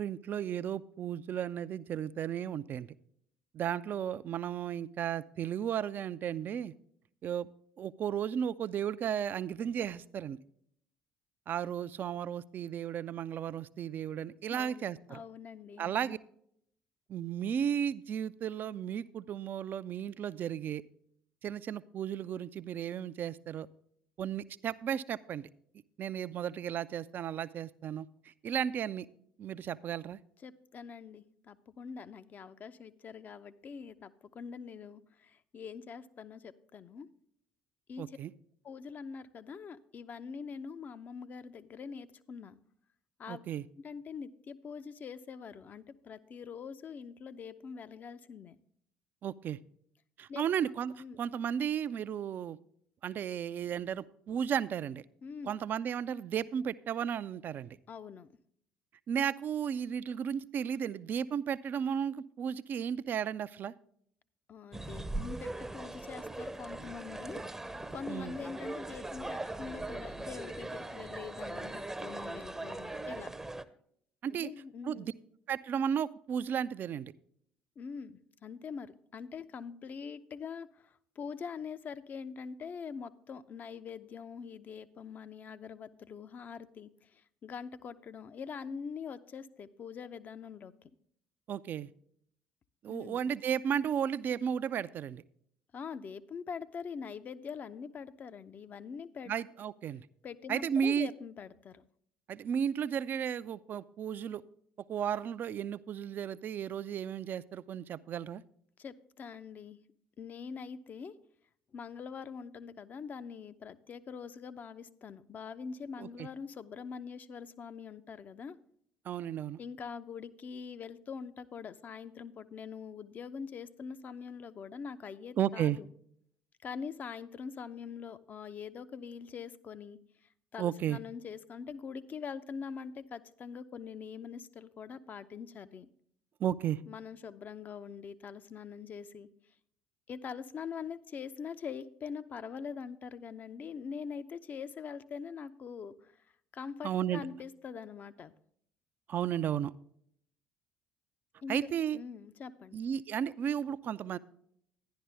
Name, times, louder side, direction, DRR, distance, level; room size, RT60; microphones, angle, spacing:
voice 1, 0.0-2.9 3.5-6.7 7.2-7.5 7.8-10.4 11.5-15.2 15.8-16.2 17.1-20.8 21.4-23.7 24.2-25.5 26.0-29.1 29.4-30.2 38.0-38.3 43.3-43.6 49.2-49.6 50.2-52.6 53.0-55.0 55.5-57.8 59.1-63.7 68.1-68.4 74.2-74.5 74.8-75.1 75.5-77.1 91.5-91.9 92.8-95.2 99.3-100.1 100.5-101.1 102.3-104.4 104.9-108.4 116.0-116.3 119.1-119.6 125.4-125.8 130.6-131.0 136.4-136.8 146.8-147.3 149.1-149.7 151.5-152.0 152.7-154.2, right 9 dB, 45° right, 17 dB, 0.4 m, -34 dB
voice 2, 14.5-16.1 30.4-37.1 37.9-38.2 38.6-42.6 43.2-43.4 43.8-48.6 50.3-50.4 51.0-51.2 55.2-55.5 57.9-58.3 64.5-73.3 74.3-75.1 77.8-90.7 92.9-93.2 95.7-99.3 100.2-101.8 108.8-109.8 110.2-111.2 111.7-118.6 119.6-125.9 126.6-130.0 130.5-135.9 136.9-139.3 140.1-146.1 146.5-148.3 151.4-152.8, left 6 dB, 40° left, 12 dB, 0.6 m, -44 dB
University of Exeter on a windy day, 64.7-73.6, right 2 dB, 10° right, 0.7 m, -40 dB
11.5 x 11.0 x 3.4 m, 0.66 s
figure-of-eight pair, 55°, 5 cm